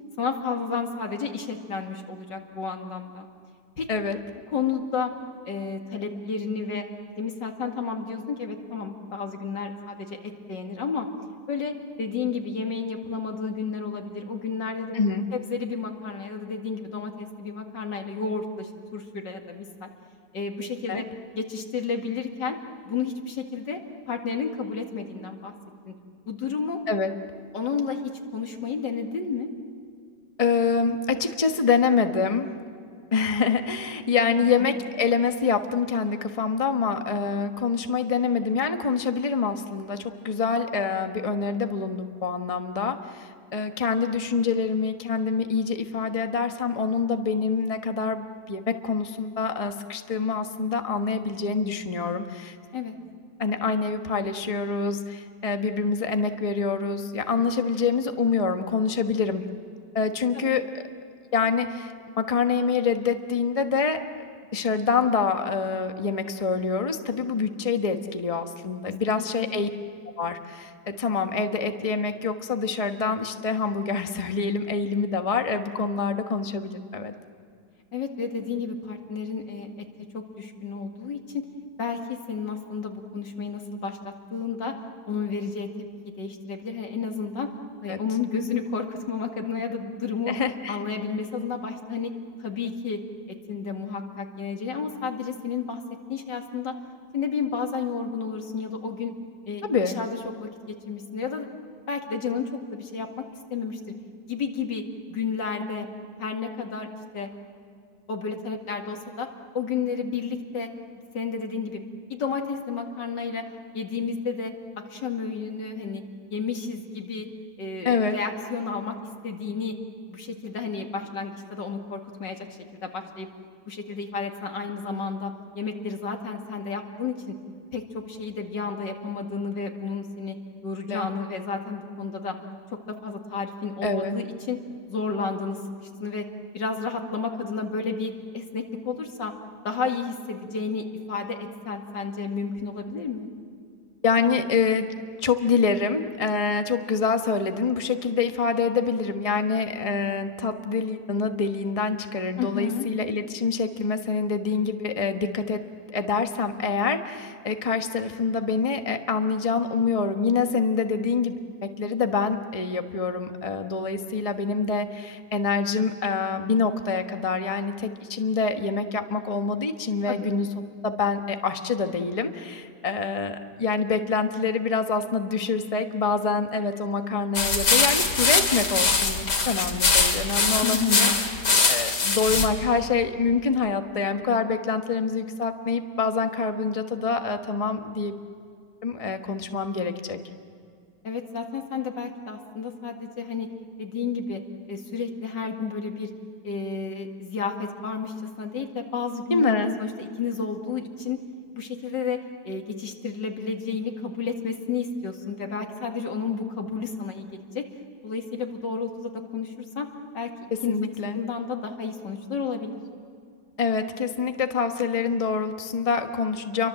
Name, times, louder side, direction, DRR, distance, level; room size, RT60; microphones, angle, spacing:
voice 1, 0.2-3.3 3.8-3.9 4.5-5.1 5.5-6.8 7.2-10.2 10.5-11.1 11.5-11.7 12.0-15.0 15.3-19.9 20.3-21.0 21.3-22.6 22.9-23.8 24.1-25.5 25.9-26.0 26.3-26.8 27.5-28.0 28.3-29.5 34.6-34.7 52.7-52.9 60.3-60.4 69.1-69.5 77.9-79.9 80.1-81.4 81.8-84.7 85.1-85.7 86.2-87.5 87.8-90.3 90.7-92.1 92.4-93.0 93.5-95.8 96.1-96.7 97.1-99.1 99.5-101.5 101.9-103.2 103.5-103.8 104.3-104.8 105.1-105.9 106.2-106.9 107.1-107.3 108.1-109.3 109.5-110.7 111.1-113.4 113.7-114.5 114.9-116.0 116.3-117.3 117.6-118.9 119.2-119.7 120.1-122.4 122.7-123.3 123.7-127.3 127.7-130.3 130.6-132.3 133.0-134.6 134.9-135.6 136.0-136.2 136.5-139.3 139.6-141.4 141.6-143.3 152.4-152.9 170.1-170.3 180.6-181.1 191.0-193.5 193.8-194.4 194.7-196.1 196.4-201.2 201.5-202.2 202.4-207.6 208.0-209.9 210.1-210.3 210.6-210.8 211.1-212.8, left 5 dB, 90° left, 3 dB, 2.8 m, -31 dB
voice 2, 14.9-15.2 20.9-21.0 26.9-27.1 30.4-32.5 33.1-52.6 53.4-59.4 59.9-60.8 61.3-64.0 64.5-69.7 70.2-77.1 87.9-88.0 90.3-90.8 99.6-100.0 117.8-118.2 130.9-131.1 133.8-134.2 144.0-144.9 145.2-155.6 155.9-170.5 170.8-181.4 181.7-188.2 188.8-190.2 199.3-199.7 210.7-211.2 213.6-216.7, left 5 dB, 25° left, 6 dB, 1.1 m, -26 dB
sound 1, 177.4-182.5, left 4 dB, 75° left, 2.9 m, -22 dB
30.0 x 24.0 x 7.6 m, 2.3 s
omnidirectional pair, 1.9 m